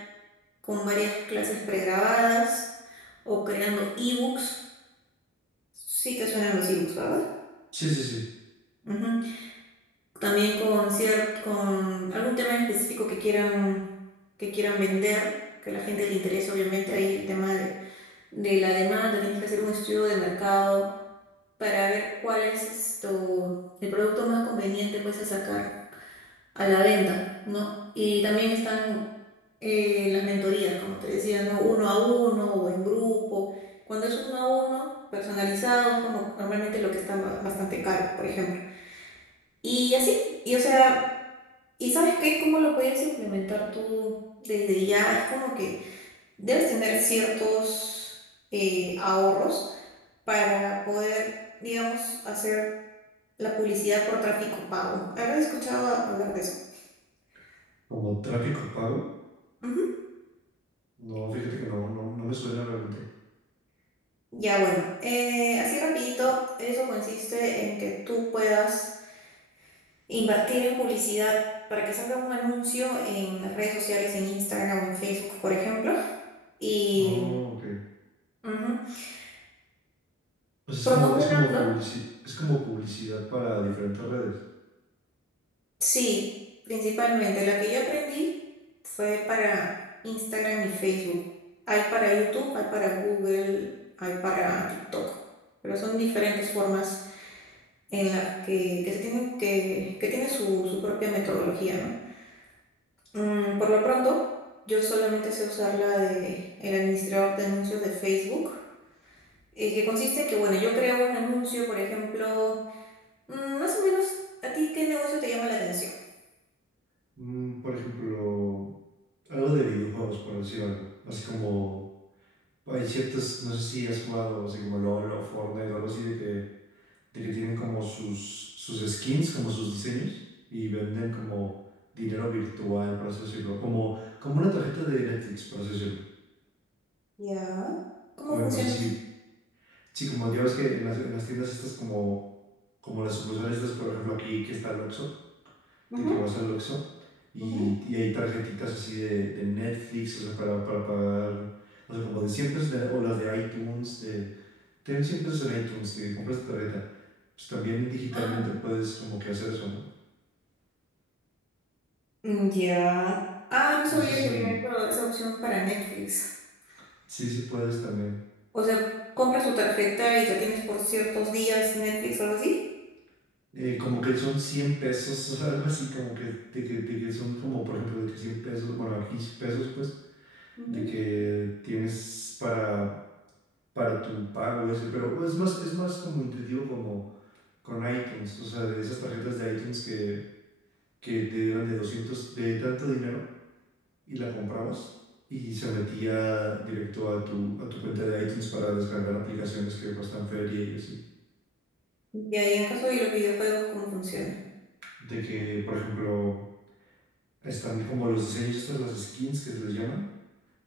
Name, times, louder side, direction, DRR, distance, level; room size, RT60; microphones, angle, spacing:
voice 1, 0.7-2.6 2.9-4.5 5.9-7.3 8.8-9.5 10.2-13.8 14.4-15.3 15.7-20.9 21.6-23.5 23.8-25.7 25.9-26.2 26.6-27.7 28.0-29.0 29.6-33.5 33.9-34.9 35.1-39.1 39.6-41.0 41.8-44.1 44.4-46.1 46.4-48.1 48.5-49.8 50.3-51.3 51.6-52.6 53.4-56.5 59.6-59.9 64.3-68.8 70.1-71.4 71.7-76.1 76.6-77.3 78.4-79.3 80.9-81.6 85.8-86.2 86.7-88.3 89.0-89.7 90.0-91.2 91.7-93.7 94.0-94.6 94.9-95.0 95.6-97.5 97.9-101.9 103.1-104.2 104.7-108.6 109.6-112.6 113.3-114.1 114.4-115.9 137.2-137.7 138.2-138.8 145.9-146.2 147.4-147.6 158.1-158.5 162.2-163.2 163.5-166.3 168.5-168.8 169.2-172.6 180.6-180.8 202.1-204.3, equal, ahead, -7 dB, 0.6 m, -26 dB
voice 2, 7.7-8.2 57.9-59.0 61.0-63.0 76.9-77.8 80.7-82.0 82.2-84.4 117.2-118.7 119.3-121.8 122.7-126.4 127.1-130.2 130.5-131.5 131.9-136.0 138.3-138.9 139.7-142.2 142.8-145.1 146.0-146.8 147.3-154.4 154.8-156.8 157.5-159.8 163.9-164.5 167.1-168.2 173.5-179.9 180.2-183.0 183.7-187.0 187.6-190.2 191.0-193.2 194.1-194.9 195.3-201.0 205.0-206.4 207.4-210.0, right 1 dB, 50° right, -7 dB, 1.1 m, -31 dB
2.9 x 2.7 x 3.5 m, 1.0 s
head